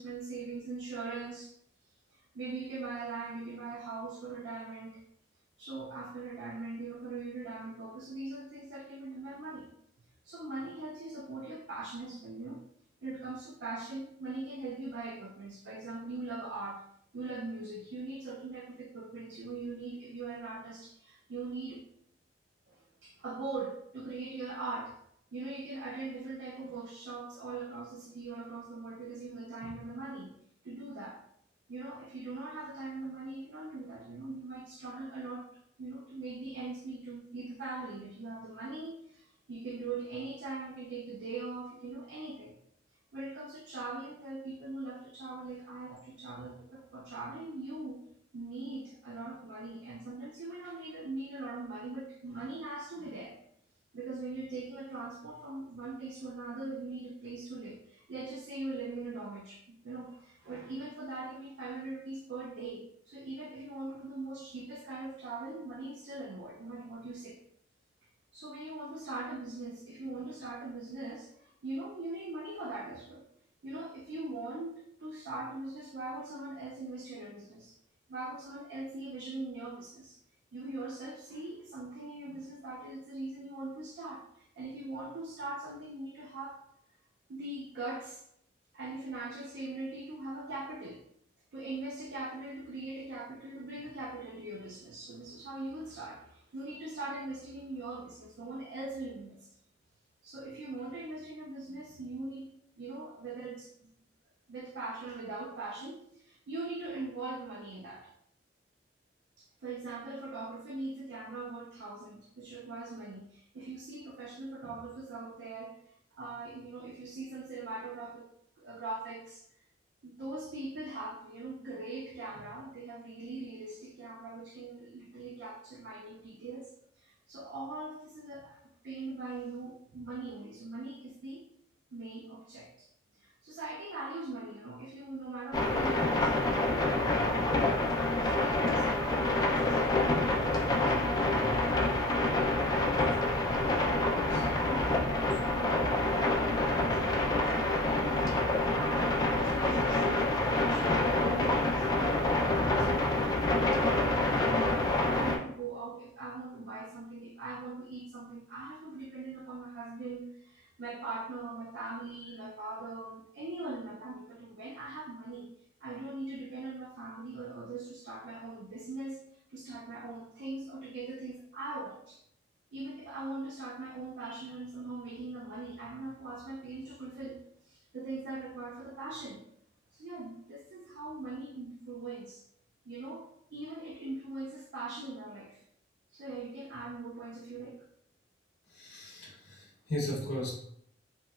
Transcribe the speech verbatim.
investment, savings, insurance. Maybe you can buy a land, you can buy a house for retirement. So after retirement, you know, for your retirement purpose. So these are the things that can be done by money. So money helps you support your passion as well, you know. When it comes to passion, money can help you buy equipments. For example, you love art, you love music, you need certain type of equipments, you know, you need, if you are an artist, you need a board to create your art. You know, you can attend different type of workshops all across the city or across the world because you have the time and the money to do that. You know, if you do not have the time and the money, you cannot do that. You know, you might struggle a lot, you know, to make the ends meet to feed the family. But you have the money, you can do it anytime, you can take the day off, you can do anything. When it comes to traveling, there are people who love to travel, like I love to travel, but for traveling, you need a lot of money, and sometimes you may not need, need a lot of money, but money has to be there. Because when you're taking a transport from one place to another, you need a place to live. Let's just say you're living in a dormitory, you know, but even for that, you need five hundred rupees per day. So even if you want to do the most cheapest kind of travel, money is still involved, no matter what you say. So when you want to start a business, if you want to start a business, you know, you need money for that as well. You know, if you want to start a business, why would someone else invest in your business? Why would someone else see a vision in your business? You yourself see something in your business, that is the reason you want to start. And if you want to start something, you need to have the guts and the financial stability to have a capital, to invest a capital, to create a capital, to bring a capital to your business. So this is how you will start. You need to start investing in your business. No one else will invest. So if you want to invest in your business, you need, you know, whether it's with passion or without passion, you need to involve money in that. For example, a photographer needs a camera worth thousand, which requires money. If you see professional photographers out there, uh, you know, if you see some cinematographic uh, graphics, those people have, you know, great camera. They have really realistic camera which can literally capture minute details. So all of this is obtained by, you know, money only. So money is the main object. Society values money, you know. If you, no matter go out, if I want to buy something, if I want to eat something, I have to be dependent upon my husband, my partner, my family, my father, anyone in my family. But when I have money, I don't need to depend on my family or others to start my own business, to start my own things, or to get the things I want. Even if I want to start my own passion and somehow making the money, I don't have to ask my parents to fulfill the things that are required for the passion. So yeah, this is how money influence. You know, even it influences passion in our life. So yeah, you can add more points if you like. Yes, of course.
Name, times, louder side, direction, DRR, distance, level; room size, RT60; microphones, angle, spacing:
voice 1, 0.0-1.5 2.1-5.0 5.6-9.7 10.2-12.6 13.0-16.8 17.1-21.8 22.7-24.9 25.3-30.3 30.6-31.2 31.7-35.5 35.8-42.6 43.1-48.0 48.3-53.4 53.9-67.4 68.3-73.3 73.6-77.8 78.1-80.2 80.5-86.6 87.3-88.2 88.7-91.0 91.5-99.5 100.2-103.9 104.5-108.1 109.4-115.8 116.1-119.4 120.0-131.5 131.9-165.5 165.8-172.2 172.7-179.4 179.9-182.4 182.9-185.6 186.1-187.9, right 3 dB, 75° right, -1 dB, 0.4 m, -41 dB
Rain on Roof, 135.5-155.4, left 2 dB, 20° left, 0.3 m, -28 dB
voice 2, 188.7-190.5, left 1 dB, 60° left, -4 dB, 0.6 m, -36 dB
3.0 x 2.9 x 2.3 m, 0.70 s
head